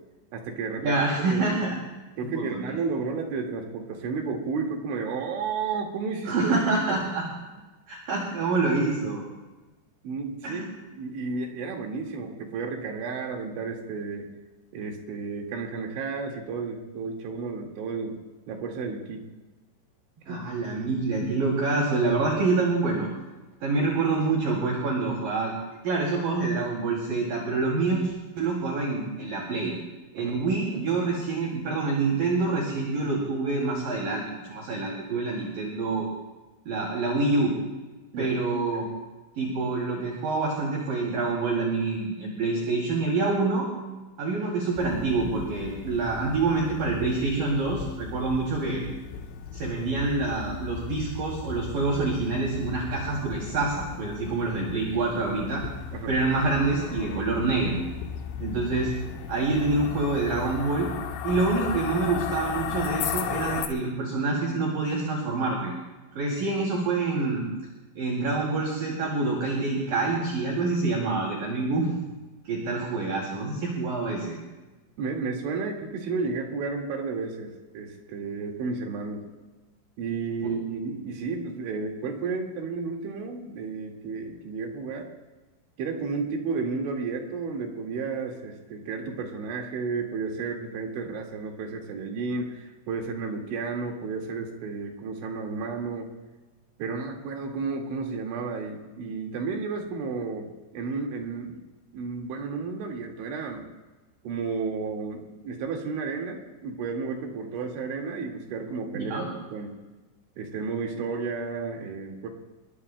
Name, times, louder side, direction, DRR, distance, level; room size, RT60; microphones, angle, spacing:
voice 1, 0.3-1.6 2.2-6.5 6.9-7.0 8.2-8.3 10.0-14.3 14.7-18.2 18.5-19.2 20.3-20.4 30.2-30.3 38.1-38.3 55.9-56.1 75.0-79.3 80.0-85.1 85.8-96.1 96.8-101.6 101.9-103.7 104.2-109.8 110.4-112.3, right 4 dB, 70° right, 1 dB, 4.3 m, -32 dB
voice 2, 0.8-1.8 2.2-2.8 6.3-7.2 7.9-9.2 10.4-10.6 20.3-23.1 23.6-25.5 25.8-29.7 30.1-36.1 36.7-37.5 38.2-38.9 39.4-43.7 44.2-48.8 49.5-55.6 56.1-57.7 58.4-58.9 59.3-60.9 61.2-65.7 66.1-67.5 68.0-71.9 72.5-74.4 108.9-109.3, right 3 dB, 50° right, -2 dB, 3.7 m, -26 dB
sound 1, 44.8-63.7, left 7 dB, 80° left, 3.6 m, -36 dB
29.5 x 22.0 x 2.2 m, 1.2 s
omnidirectional pair, 5.8 m